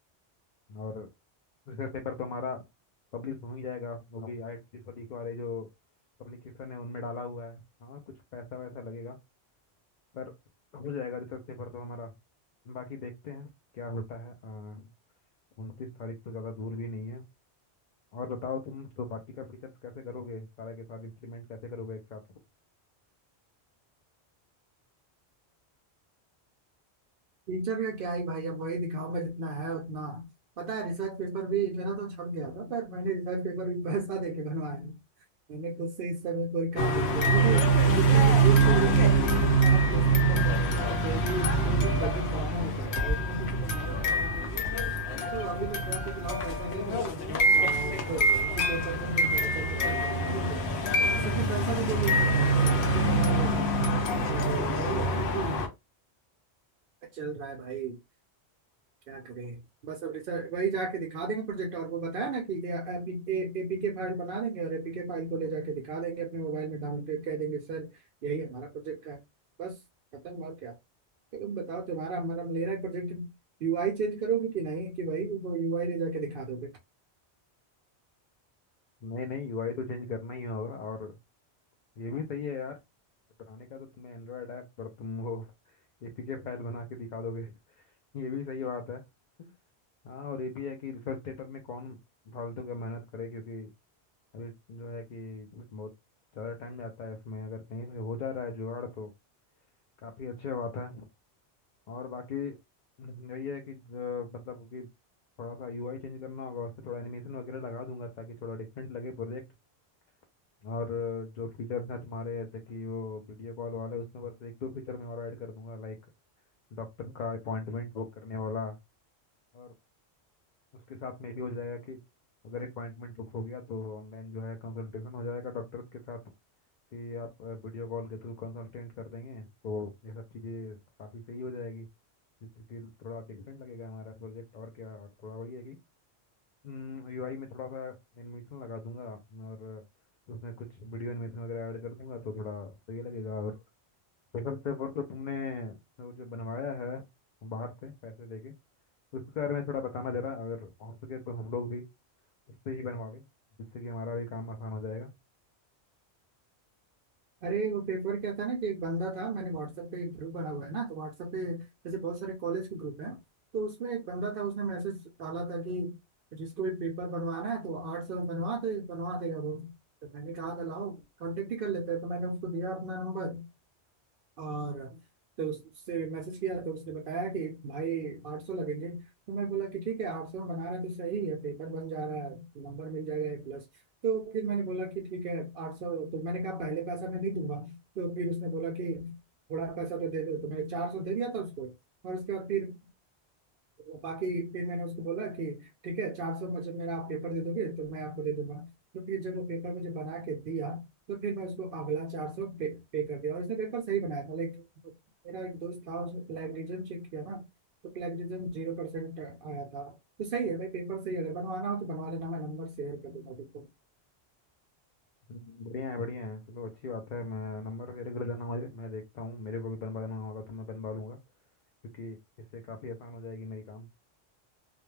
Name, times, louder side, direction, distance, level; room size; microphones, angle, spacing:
voice 1, 0.7-1.1 1.7-2.6 3.1-4.6 4.9-5.7 6.2-8.0 8.3-9.2 10.1-10.3 10.7-12.1 12.7-14.9 15.6-17.2 18.1-22.2 79.0-81.2 82.0-82.7 83.4-87.8 88.1-89.0 89.4-89.5 90.0-92.0 92.3-93.7 94.3-95.9 96.3-99.1 100.0-101.1 101.9-102.6 103.0-104.9 105.4-109.4 110.6-116.0 116.7-118.8 119.5-119.7 120.9-122.0 122.4-126.2 126.9-131.9 132.7-135.8 136.6-139.8 140.3-143.5 144.3-147.0 147.4-148.5 149.1-151.8 152.6-153.2 153.7-155.1 215.3-221.2 221.9-222.2 222.5-223.9, left 4 dB, 55° left, 0.6 m, -38 dB
voice 2, 27.5-30.3 30.6-35.0 35.5-37.7 37.9-44.5 45.3-47.1 47.5-50.6 51.2-53.7 54.2-55.6 57.1-58.0 59.1-67.9 68.2-69.2 69.6-69.7 70.2-70.7 71.3-73.3 73.6-76.7 157.4-163.2 163.5-165.9 166.3-169.7 170.1-173.5 174.4-175.0 175.4-175.6 175.9-179.0 179.3-183.6 184.0-189.2 189.5-191.7 192.0-192.7 193.9-198.7 198.9-204.9 205.2-207.4 207.9-209.9 210.2-213.7, right 4 dB, 60° right, 0.7 m, -34 dB
sound 1, 36.8-55.7, right 2 dB, 80° left, 1.0 m, -25 dB
2.3 x 2.2 x 3.1 m
omnidirectional pair, 1.1 m